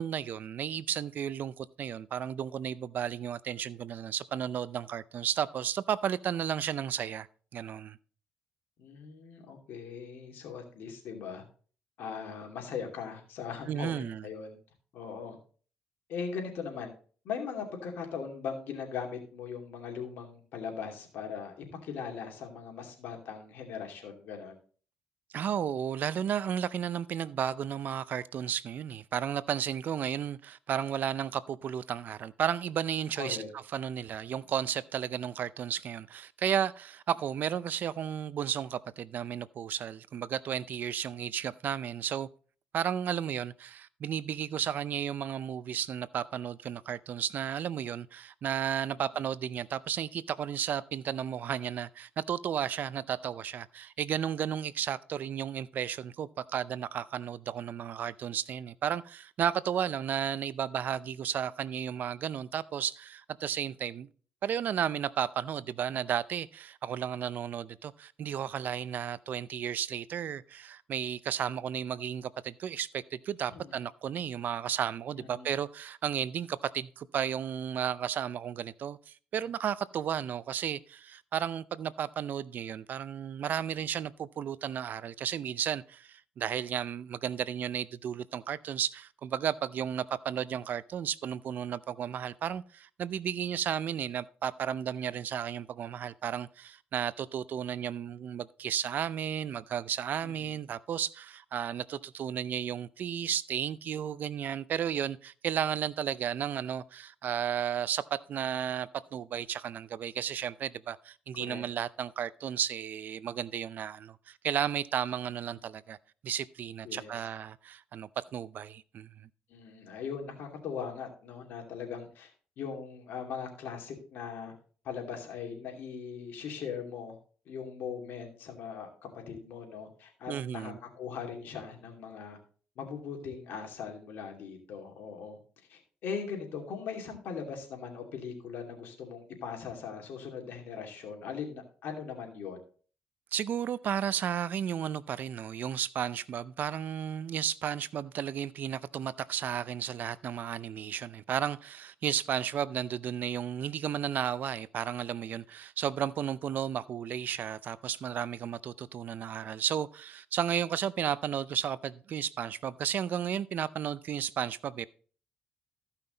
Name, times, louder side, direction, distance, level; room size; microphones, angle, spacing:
voice 1, 0.0-7.3 7.5-8.0 13.7-14.2 25.3-42.3 42.7-64.1 64.4-116.0 116.2-119.1 130.3-130.8 143.3-164.9, right 9 dB, 60° right, 0.5 m, -33 dB
voice 2, 8.8-11.4 12.0-14.6 14.9-15.4 16.1-16.9 17.2-24.6 33.2-33.5 48.9-49.0 73.5-73.8 75.2-75.5 100.2-100.5 111.4-111.6 116.8-117.3 119.5-124.5 124.8-127.2 127.5-132.4 132.8-135.4 135.7-142.6, left 6 dB, 75° left, 2.6 m, -40 dB
14.0 x 5.7 x 3.9 m
cardioid pair, 80°, 3 cm